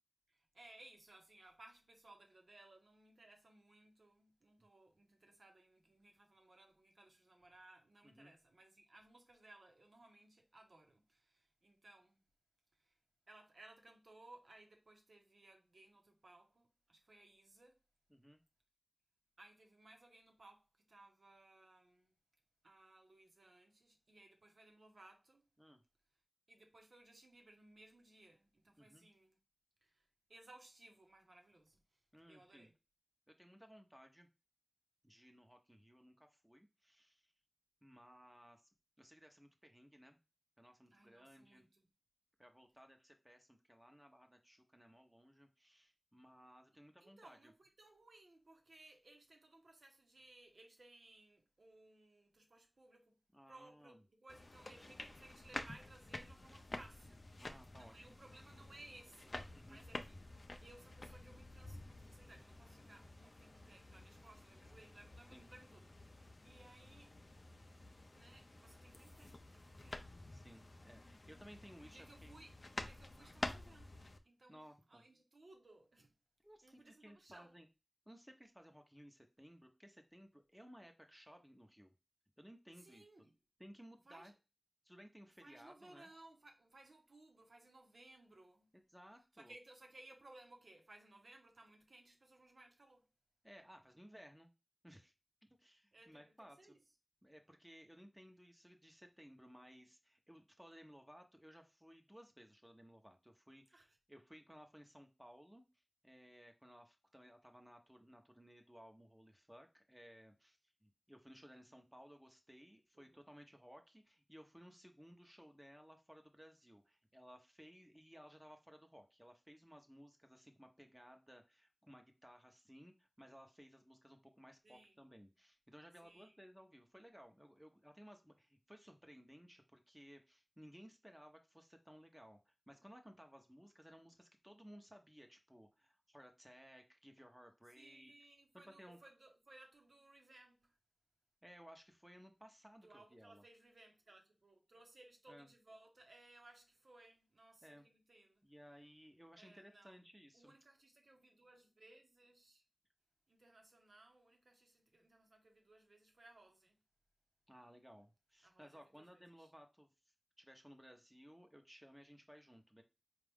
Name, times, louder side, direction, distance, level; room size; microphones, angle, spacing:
voice 1, 0.3-12.2 12.7-13.0 13.3-17.8 19.4-22.2 22.6-25.4 26.5-29.4 29.8-32.7 40.9-41.9 47.0-53.2 53.5-60.2 60.6-67.2 68.1-70.4 71.8-74.6 74.9-76.1 76.6-77.5 82.8-83.3 84.1-84.3 85.4-88.7 89.3-93.1 95.9-96.8 103.7-104.0 112.9-113.2 124.6-125.0 126.0-126.4 137.8-140.8 142.8-148.4 149.4-150.0 150.3-152.6 153.3-156.8 158.4-159.5, right 2 dB, 75° right, 1.0 m, -62 dB
voice 2, 18.1-18.4 25.6-25.8 28.8-29.1 32.1-32.7 33.3-34.3 35.0-37.3 37.8-38.7 39.0-40.2 40.6-41.6 42.4-47.5 53.3-54.0 57.4-58.2 59.5-59.8 65.3-65.5 70.3-72.3 73.2-73.3 74.5-75.0 76.4-77.7 78.1-81.9 82.4-83.1 83.6-84.3 84.8-86.1 88.7-89.5 93.4-94.5 94.8-95.1 95.4-96.8 97.2-138.1 138.5-139.0 141.4-143.4 145.3-145.5 147.6-147.9 148.4-150.5 157.5-159.9 160.4-162.8, equal, 10° right, 0.9 m, -60 dB
sound 1, 54.3-74.2, left 2 dB, 55° left, 0.5 m, -50 dB
4.4 x 2.4 x 3.5 m
cardioid pair, 40°, 0 cm